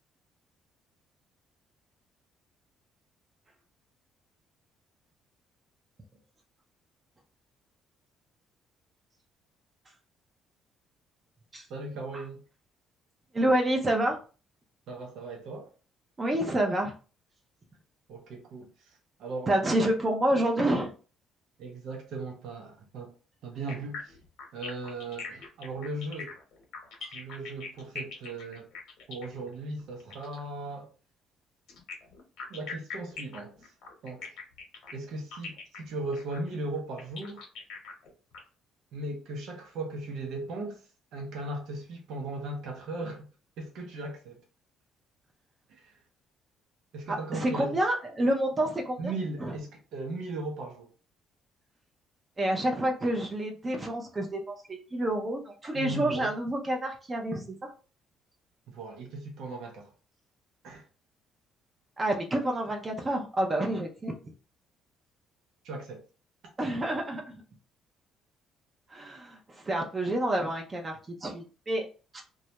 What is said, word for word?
Salut Caroline. Hello Ali, ça va? Ça va, ça va et toi? Oui, ça va. Ok, cool. Alors, T'as un petit jeu pour moi aujourd'hui? exactement, t'as, t'as- t'as bien vu. Euh, alors le jeu, le jeu pour cette, euh, pour aujourd'hui, ça sera la question suivante. Donc, est-ce que si, si tu reçois mille euros par jour, mais que chaque fois que tu les dépenses, un canard te suit pendant vingt-quatre heures, est-ce que tu acceptes? Est-ce que tu as Ah, c'est compris la combien? question? Le montant, c'est combien? mille, est-ce que, euh, mille euros par jour. Et à chaque fois que je les dépense, que je dépense les mille euros, donc tous les jours, j'ai un nouveau canard qui arrive, c'est ça? Voilà, il te suit pendant vingt-quatre heures. Ah, mais que pendant vingt-quatre heures? Ah bah oui, j'accepte. Tu acceptes. C'est un peu gênant d'avoir un canard qui te suit. Mais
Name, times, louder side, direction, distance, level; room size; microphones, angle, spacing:
voice 1, 11.7-12.4 14.9-15.7 18.1-18.9 19.2-19.5 21.6-23.1 23.4-24.2 24.5-26.3 27.1-28.7 29.1-30.9 32.5-33.7 34.0-34.4 34.9-37.4 38.9-40.8 41.1-43.3 43.6-44.4 45.7-45.9 46.9-47.8 49.0-50.9 55.7-56.4 58.7-59.9 60.6-60.8 65.6-66.0, right 2 dB, 75° right, 0.6 m, -37 dB
voice 2, 13.3-14.2 16.2-16.9 19.5-20.9 27.0-27.1 47.1-49.1 49.4-49.5 52.4-57.7 62.0-64.1 66.6-67.4 68.9-71.9 72.1-72.2, right 1 dB, 25° right, 0.5 m, -28 dB
sound 1, 23.7-30.5 31.7-38.4, left 5 dB, 80° left, 0.9 m, -42 dB
2.3 x 2.1 x 2.8 m
cardioid pair, 125°, 0 cm